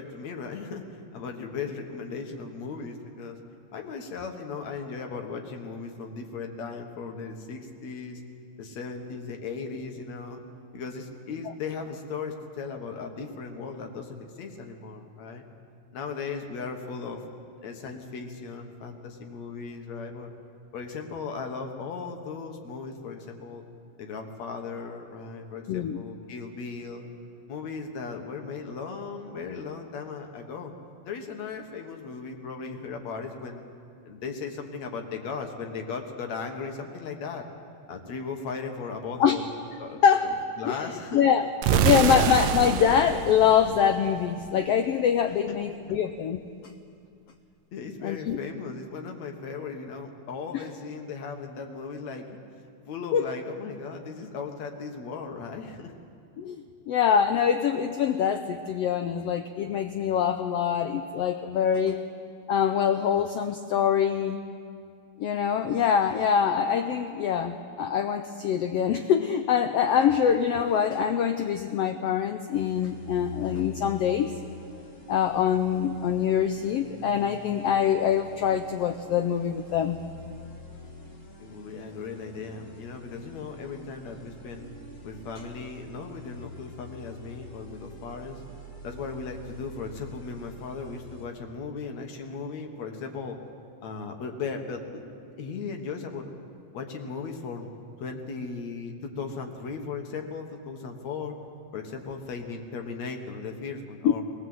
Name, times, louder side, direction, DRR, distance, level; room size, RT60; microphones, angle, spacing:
voice 1, 0.0-3.4 3.7-8.2 8.6-10.4 10.7-15.4 15.9-17.2 17.6-20.3 20.7-23.6 24.0-27.1 27.5-30.7 31.1-33.6 34.0-37.5 37.9-39.5 39.8-41.3 41.7-42.3 45.7-45.8 47.7-52.3 52.9-55.9 81.4-84.7 85.0-88.4 88.8-93.4 93.8-96.4 96.7-97.7 98.0-101.4 101.7-104.2, left 5 dB, 65° left, 4 dB, 2.5 m, -37 dB
voice 2, 25.7-26.0 39.2-39.4 40.0-40.3 40.6-40.8 41.1-41.5 41.8-46.4 48.0-48.4 50.5-50.6 53.1-53.3 56.4-62.0 62.5-64.4 65.2-74.3 75.1-80.0 104.0-104.1, left 8 dB, 90° left, 7 dB, 1.3 m, -24 dB
sound 1, 41.6-44.5, right 8 dB, 75° right, 1.5 m, -26 dB
sound 2, 72.5-91.3, left 2 dB, 25° left, 2.4 m, -45 dB
20.0 x 19.5 x 7.8 m, 2.4 s
omnidirectional pair, 3.6 m